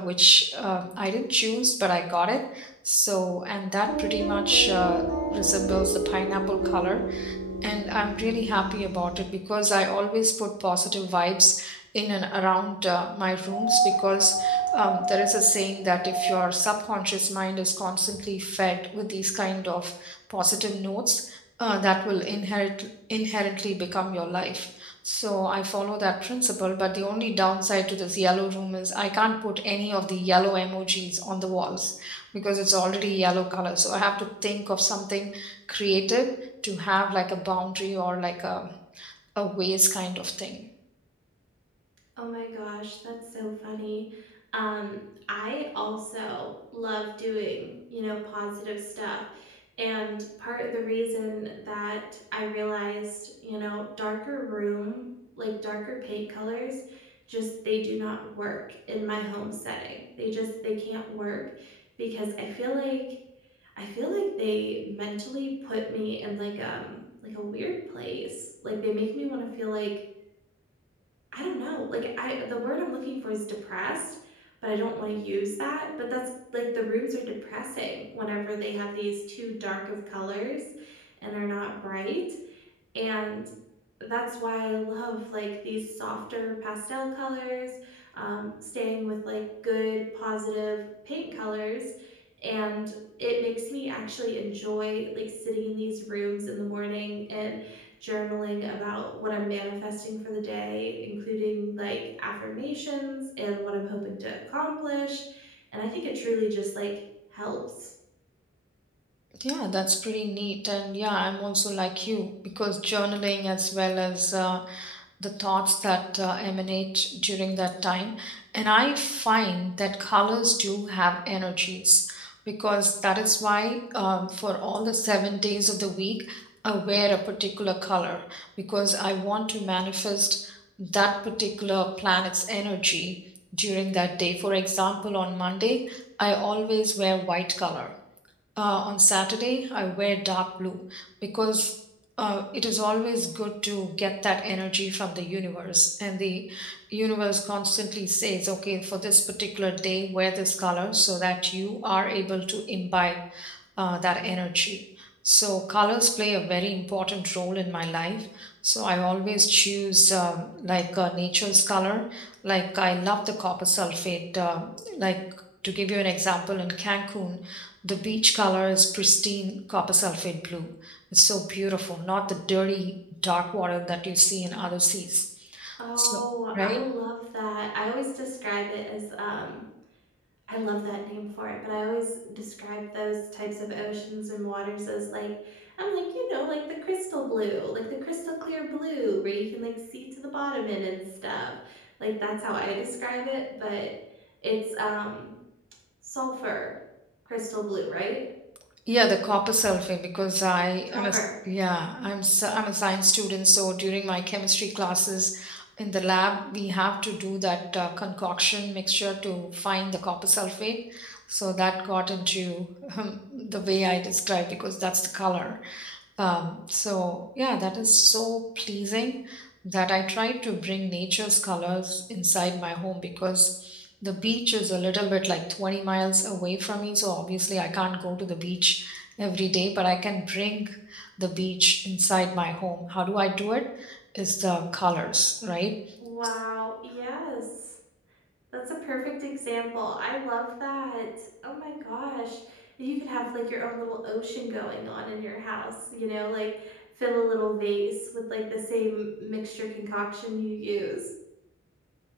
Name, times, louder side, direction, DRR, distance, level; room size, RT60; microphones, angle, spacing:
voice 1, 0.0-36.3 36.6-40.6 109.4-112.3 112.6-122.3 122.6-133.1 133.5-137.9 138.6-141.1 141.3-141.7 142.2-165.2 165.6-172.9 173.2-176.2 176.5-176.8 198.9-201.2 201.5-235.9, right 1 dB, 5° right, 3 dB, 0.6 m, -26 dB
sound 1, 3.9-9.2, right 2 dB, 60° right, 1.5 m, -29 dB
sound 2, 13.4-16.7 18.1-18.2, right 4 dB, 45° right, 1.0 m, -26 dB
voice 2, 42.2-45.0 45.3-52.0 52.3-55.1 55.4-58.6 58.9-59.9 60.2-63.0 63.8-68.3 68.6-69.9 71.3-76.2 76.5-82.2 82.5-82.6 82.9-83.5 84.0-106.9 107.3-107.9 175.8-179.6 180.5-193.9 194.4-195.3 196.1-196.7 197.3-198.2 200.9-201.3 236.0-237.4 238.5-251.1, right 1 dB, 90° right, 0 dB, 1.6 m, -32 dB
8.0 x 2.7 x 5.5 m, 0.82 s
head